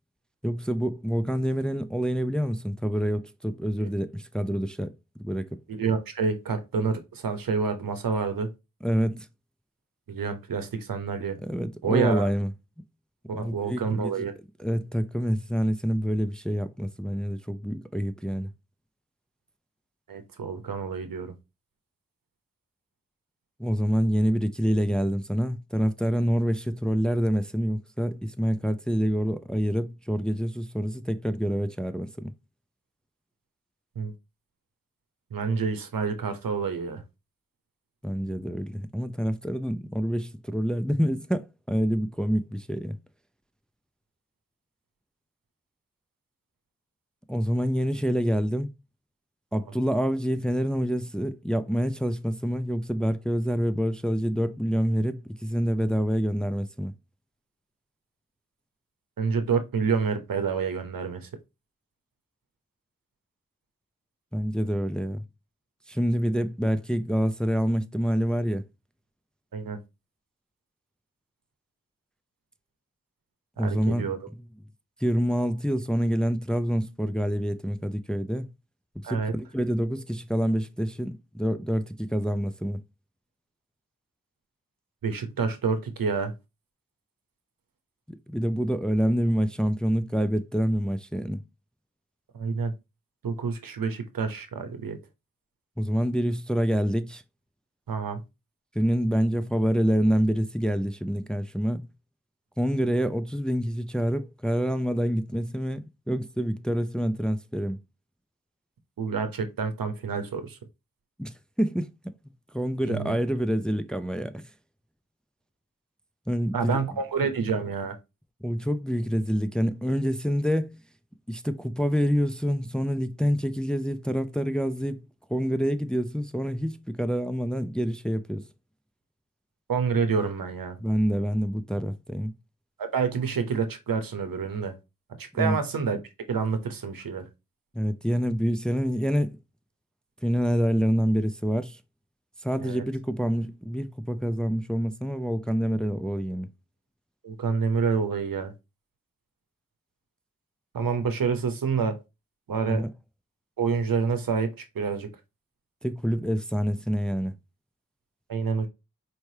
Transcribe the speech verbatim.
Yoksa bu Volkan Demirel'in olayını biliyor musun? Taburaya tutup özür diletmişti kadro dışı bırakıp. Biliyorum, şey katlanır san- şey vardı, masa vardı. Evet. Biliyorum, plastik sandalye. Evet, O o olay ya, mı? Vol- Bu Volkan'ın büyük bir, olayı. evet, takım efsanesinin böyle bir şey yapması bence de çok büyük ayıp yani. Evet, Volkan olayı diyorum. O zaman yeni bir ikiliyle geldim sana. Taraftara Norveçli troller demesi mi yoksa İsmail Kartal ile yolu ayırıp Jorge Jesus sonrası tekrar göreve çağırması mı? Hı. Bence İsmail Kartal olayı ya. Bence de öyle. Ama taraftara da Norveçli troller demesi ayrı bir komik bir şey yani. O zaman yeni şeyle geldim. Abdullah Avcı'yı Fener'in hocası yapmaya çalışması mı yoksa Berke Özer ve Barış Alıcı'ya dört milyon verip ikisini de bedavaya göndermesi mi? Önce dört milyon verip bedavaya göndermesi. Bence de öyle ya. Şimdi bir de belki Galatasaray alma ihtimali var ya. Aynen. O Belki zaman diyorum. yirmi altı yıl sonra gelen Trabzonspor galibiyeti mi Kadıköy'de? Yoksa Evet. Kadıköy'de dokuz kişi kalan Beşiktaş'ın dört iki kazanması mı? Beşiktaş dört iki ya. Bir de bu da önemli bir maç. Şampiyonluk kaybettiren bir maç yani. Aynen. Dokuz kişi Beşiktaş galibiyeti. O zaman bir üst tura geldik. Aha. Senin bence favorilerinden birisi geldi şimdi karşıma. Kongreye otuz bin kişi çağırıp karar almadan gitmesi mi yoksa Victor Osimhen transferi mi? Bu gerçekten tam final sorusu. Kongre ayrı bir rezillik ama ya. Yani Ha, ben direkt- kongre diyeceğim ya. o çok büyük rezillik. Yani öncesinde işte kupa veriyorsun, sonra ligden çekileceğiz deyip taraftarı gazlayıp kongreye gidiyorsun, sonra hiçbir karar almadan geri şey yapıyorsun. Kongre diyorum ben ya. Ben de ben de bu taraftayım. Belki bir şekilde açıklarsın öbürünü de. Evet. Açıklayamazsın da bir şekilde anlatırsın bir şeyler. Evet, yine büyük senin yine final adaylarından birisi var. Sadece bir Evet. kupa bir kupa kazanmış olması mı Volkan Demirel olayı mı? Volkan Demirel olayı ya. Tamam, başarısızsın da bari Ama oyuncularına sahip çık birazcık. tek kulüp efsanesine yani. Aynen.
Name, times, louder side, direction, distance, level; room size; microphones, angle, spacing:
voice 1, 0.4-4.9 5.2-5.6 8.8-9.3 11.4-12.5 13.3-14.3 14.6-18.5 23.6-32.3 38.0-43.0 47.3-48.7 49.5-56.9 64.3-65.2 65.9-68.6 73.6-74.1 75.0-78.5 79.0-82.8 88.3-91.4 95.8-97.2 98.8-101.9 102.6-107.8 111.2-112.1 112.5-114.5 116.3-116.8 118.4-120.7 121.3-125.0 125.3-128.4 130.8-132.3 135.3-135.6 137.7-139.4 140.2-141.8 142.4-146.5 152.7-152.9 155.8-157.4, equal, ahead, 0.4 m, -27 dB
voice 2, 5.7-8.5 10.1-11.4 11.8-12.3 13.3-14.3 20.1-21.3 34.0-34.1 35.3-37.0 59.2-61.3 69.5-69.8 73.6-74.2 79.0-79.3 85.0-86.3 92.3-92.7 93.2-95.0 97.9-98.2 109.0-110.6 112.9-113.1 116.5-117.9 129.7-130.8 132.8-134.7 135.2-136.0 136.3-137.3 142.6-142.8 147.2-148.5 150.7-152.0 152.5-152.8 153.6-155.1 158.3-158.7, right 5 dB, 85° right, 0.9 m, -28 dB
4.6 x 3.1 x 2.7 m
cardioid pair, 45°, 33 cm